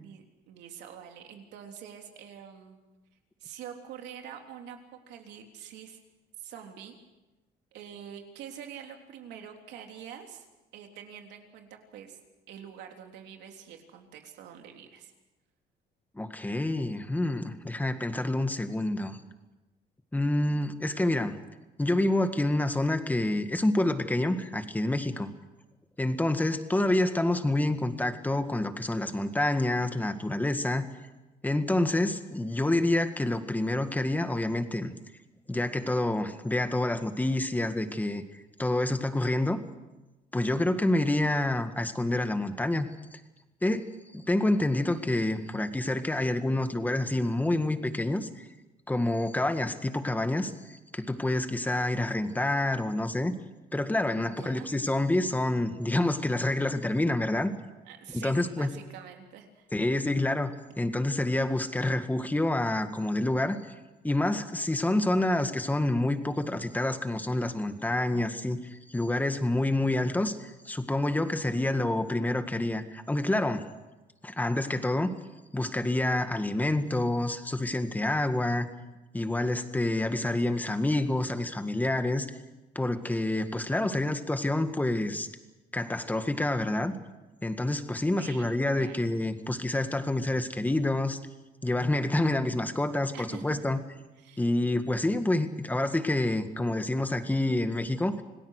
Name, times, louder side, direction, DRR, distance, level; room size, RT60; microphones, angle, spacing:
voice 1, 0.0-2.8 3.4-4.8 5.1-6.0 6.4-7.0 7.7-10.5 10.7-12.2 12.5-15.1 54.2-54.7 57.9-59.7 88.2-88.5 88.8-89.1 93.1-93.6 94.2-94.5, right 8 dB, 85° right, 3 dB, 3.5 m, -46 dB
voice 2, 16.2-19.2 20.1-21.4 21.8-25.3 26.0-30.9 31.4-34.9 35.5-38.2 38.6-39.6 40.3-43.2 43.6-48.4 48.9-53.3 53.7-57.5 58.1-58.7 59.7-63.6 64.0-73.6 74.2-75.1 75.5-78.7 79.1-82.3 82.8-85.3 85.7-86.9 87.4-91.2 91.6-93.8 94.4-98.2, left 1 dB, 10° left, 8 dB, 1.8 m, -28 dB
27.5 x 18.5 x 6.6 m, 1.1 s
cardioid pair, 120°, 17 cm